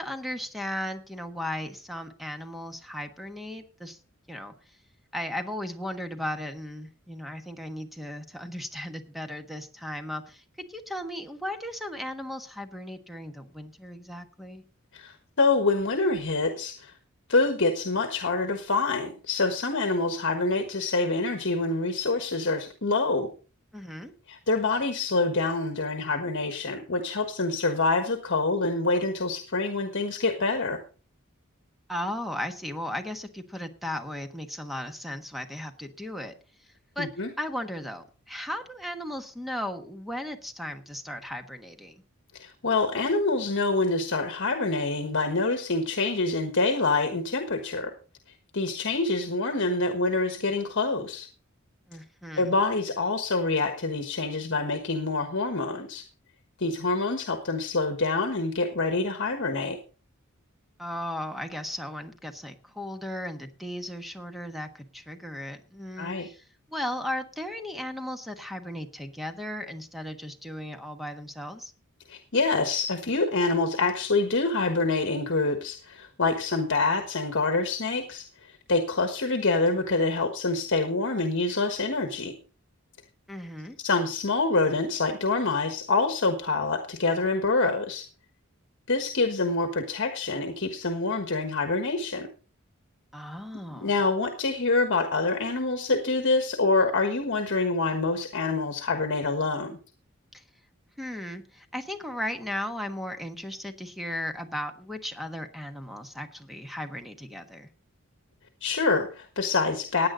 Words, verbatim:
to understand, you know, why some animals hibernate. This, you know, I, I've always wondered about it, and you know, I think I need to to understand it better this time. Uh, could you tell me why do some animals hibernate during the winter exactly? So when winter hits, food gets much harder to find. So some animals hibernate to save energy when resources are low. Mm-hmm. Their bodies slow down during hibernation, which helps them survive the cold and wait until spring when things get better. Oh, I see. Well, I guess if you put it that way, it makes a lot of sense why they have to do it. But Mhm. I wonder though, how do animals know when it's time to start hibernating? Well, animals know when to start hibernating by noticing changes in daylight and temperature. These changes warn them that winter is getting close. Their Hmm. bodies also react to these changes by making more hormones. These hormones help them slow down and get ready to hibernate. Oh, I guess so. When it gets like colder and the days are shorter, that could trigger it. Mm. Right. Well, are there any animals that hibernate together instead of just doing it all by themselves? Yes, a few animals actually do hibernate in groups, like some bats and garter snakes. They cluster together because it helps them stay warm and use less energy. Mm-hmm. Some small rodents, like dormice, also pile up together in burrows. This gives them more protection and keeps them warm during hibernation. Oh. Now, want to hear about other animals that do this, or are you wondering why most animals hibernate alone? Hmm. I think right now I'm more interested to hear about which other animals actually hibernate together. Sure, besides bats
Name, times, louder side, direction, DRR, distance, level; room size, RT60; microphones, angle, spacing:
voice 1, 0.0-4.0 4.3-4.5 5.1-10.4 10.7-14.6 23.7-24.1 31.9-36.3 36.9-37.1 37.4-42.0 51.9-52.5 60.8-71.7 83.3-83.8 93.1-93.9 100.3-100.4 101.0-107.7, left 1 dB, ahead, 6 dB, 1.3 m, -36 dB
voice 2, 14.9-16.9 17.3-23.3 24.3-30.8 37.0-37.3 42.3-47.9 48.5-51.3 52.4-56.0 56.6-59.8 66.0-66.3 72.1-82.3 83.8-88.1 88.9-92.3 93.8-99.8 108.6-110.1, left 3 dB, 60° left, 6 dB, 1.4 m, -26 dB
16.0 x 9.8 x 3.9 m, 0.36 s
head